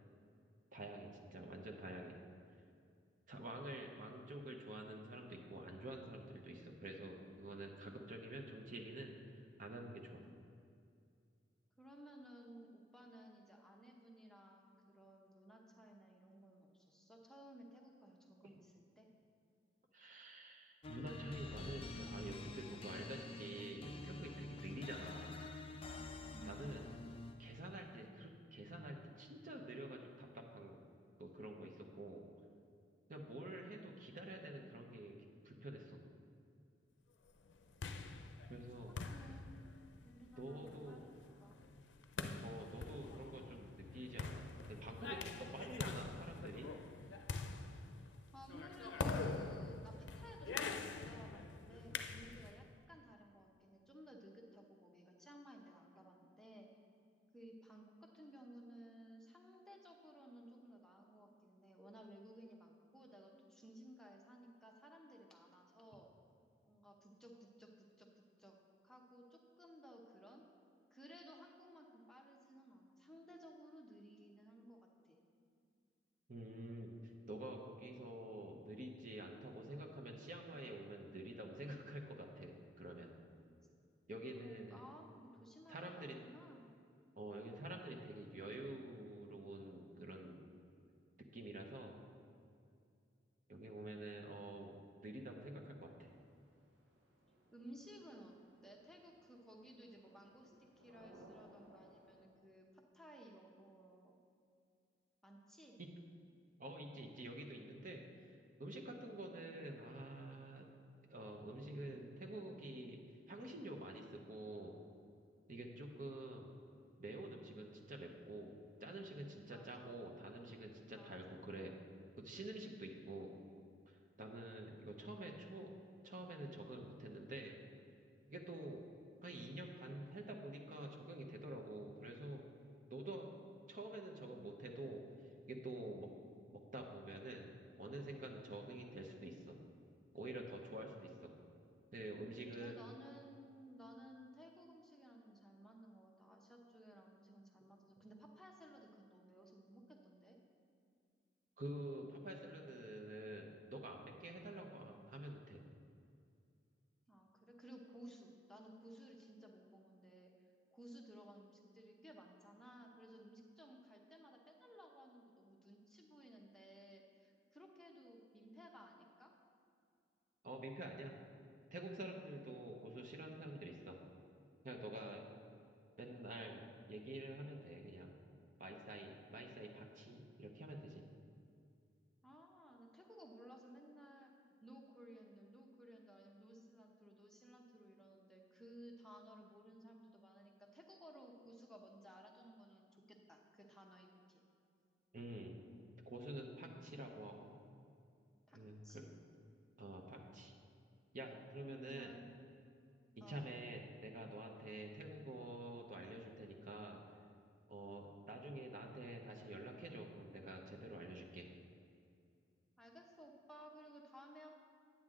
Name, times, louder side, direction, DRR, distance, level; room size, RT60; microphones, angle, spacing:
voice 1, 0.7-2.2 3.3-10.2 19.9-25.4 25.9-26.0 26.4-26.8 27.4-30.8 31.2-32.2 33.1-35.1 35.4-36.0 38.5-38.9 40.4-41.0 42.4-46.7 76.3-76.9 77.3-83.1 84.1-84.8 85.7-86.2 87.2-90.4 91.3-92.0 93.5-94.7 95.0-96.1 105.8-105.9 106.6-108.0 108.6-110.7 111.1-113.0 113.3-114.8 115.5-116.5 117.0-118.5 118.8-121.7 122.2-123.3 123.9-125.7 126.0-127.6 128.3-128.9 129.2-132.4 132.9-133.3 133.7-135.0 135.5-136.1 136.5-137.5 137.8-139.6 140.1-141.3 141.9-142.8 151.6-155.6 170.4-171.2 171.7-174.0 174.6-175.2 176.0-178.2 178.6-181.0 195.1-195.6 196.1-197.5 198.5-199.0 199.8-200.5 201.1-202.1 203.3-207.0 207.7-211.5, right 1 dB, 45° right, 3 dB, 0.8 m, -49 dB
voice 2, 11.8-19.1 26.3-26.8 38.9-39.6 40.0-41.1 41.4-41.6 42.2-42.5 48.3-56.7 57.3-66.1 66.6-68.6 68.8-70.4 70.9-74.8 75.0-75.2 84.4-86.7 97.5-98.3 98.6-104.2 105.2-105.8 119.5-119.9 121.0-121.1 142.6-150.4 157.1-160.3 160.7-169.3 182.2-184.3 184.6-194.4 198.5-198.6 198.8-199.2 201.6-202.3 203.2-203.6 212.8-214.5, right 1 dB, 5° left, 0 dB, 0.8 m, -59 dB
sound 1, 20.8-27.5, left 2 dB, 30° left, 0.4 m, -49 dB
sound 2, 37.5-52.6, left 4 dB, 90° left, 0.5 m, -46 dB
sound 3, 96.0-102.2, right 1 dB, 90° right, 1.4 m, -65 dB
9.3 x 8.8 x 3.7 m, 2.3 s
head